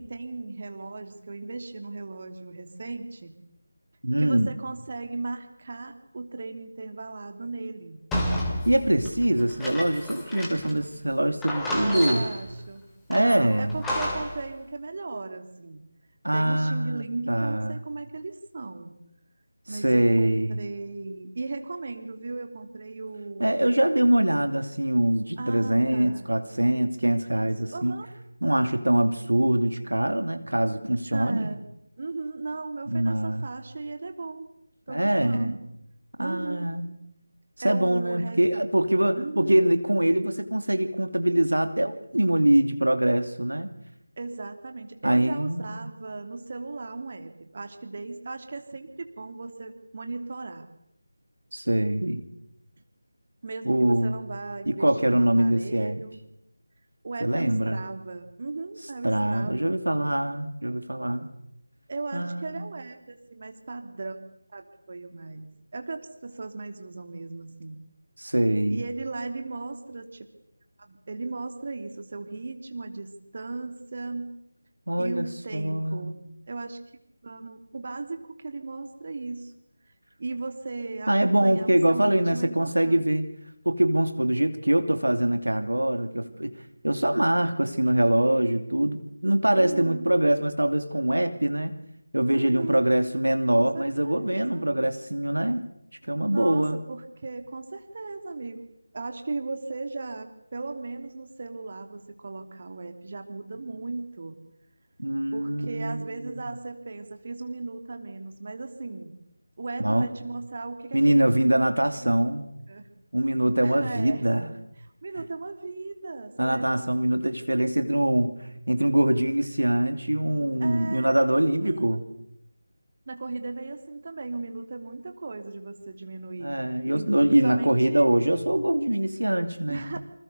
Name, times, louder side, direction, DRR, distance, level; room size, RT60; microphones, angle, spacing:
voice 1, 0.0-3.3 4.2-8.0 11.8-15.8 16.3-18.9 19.7-23.6 25.4-26.3 27.0-28.1 31.1-31.6 32.0-34.5 34.9-35.6 36.2-36.7 37.6-38.5 39.2-39.7 44.2-50.6 53.4-56.2 57.0-59.8 61.9-64.2 64.5-67.8 68.7-70.3 70.8-74.3 75.0-76.2 76.5-76.8 77.2-79.5 80.2-83.0 86.2-86.5 89.6-90.2 92.2-93.0 93.5-94.7 96.3-98.6 98.9-104.3 105.3-109.1 109.6-111.7 112.0-112.2 112.7-112.9 113.6-114.2 115.0-116.8 120.6-122.0 123.1-126.5 126.9-128.1 129.7-130.0, right 3 dB, 35° right, 6 dB, 2.9 m, -37 dB
voice 2, 4.0-4.5 8.7-12.3 13.1-13.8 16.2-17.8 19.7-20.6 23.4-28.0 28.4-31.5 32.9-33.4 34.9-35.6 36.2-36.9 37.6-43.7 45.0-45.9 51.5-52.2 53.6-54.2 54.6-56.0 57.2-57.8 59.0-61.3 62.1-62.7 68.2-68.8 74.9-76.1 81.1-83.2 83.6-86.5 86.8-91.8 92.1-95.6 96.0-96.8 105.0-106.5 109.8-110.1 110.9-112.4 113.1-114.5 116.4-122.0 126.4-130.0, right 1 dB, 70° right, 8 dB, 2.9 m, -24 dB
Cellule intérieur, 8.1-10.8 11.1-11.2 11.4-12.5 13.1-14.4, left 1 dB, 5° left, 3.1 m, -31 dB
28.5 x 26.5 x 6.9 m, 0.80 s
figure-of-eight pair, 165°, 0 cm